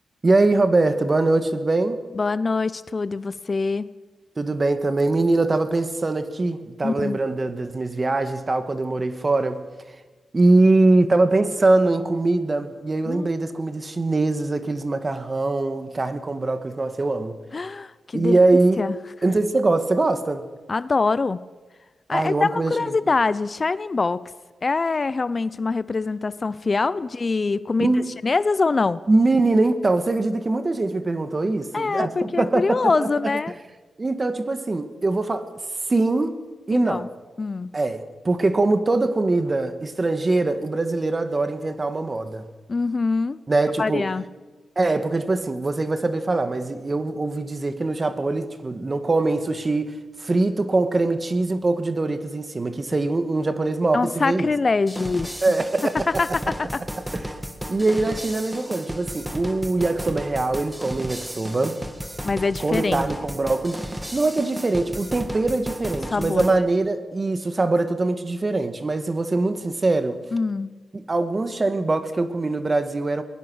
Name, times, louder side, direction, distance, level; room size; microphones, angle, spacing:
voice 1, 0.2-2.0 4.4-9.6 10.3-17.4 18.1-18.8 19.2-20.5 22.1-22.8 27.8-28.1 29.1-33.1 34.0-35.5 35.9-36.4 36.7-37.1 37.7-42.4 43.5-44.1 44.8-54.5 55.4-56.1 57.1-57.3 57.7-61.8 62.6-70.2 70.9-73.2, right 2 dB, 35° right, 2.0 m, -22 dB
voice 2, 2.1-3.9 6.8-7.2 13.1-13.3 17.5-18.4 18.8-18.9 20.7-21.4 22.1-24.2 24.6-27.9 28.2-29.0 31.7-33.5 36.7-37.1 37.4-37.7 42.7-43.4 43.8-44.2 53.9-55.3 56.1-56.8 57.9-58.0 62.2-63.1 66.1-66.5 70.3-70.7, left 4 dB, 40° left, 0.7 m, -24 dB
sound 1, 54.9-66.6, equal, 5° right, 2.0 m, -34 dB
22.5 x 20.5 x 6.5 m
cardioid pair, 70°, 0 cm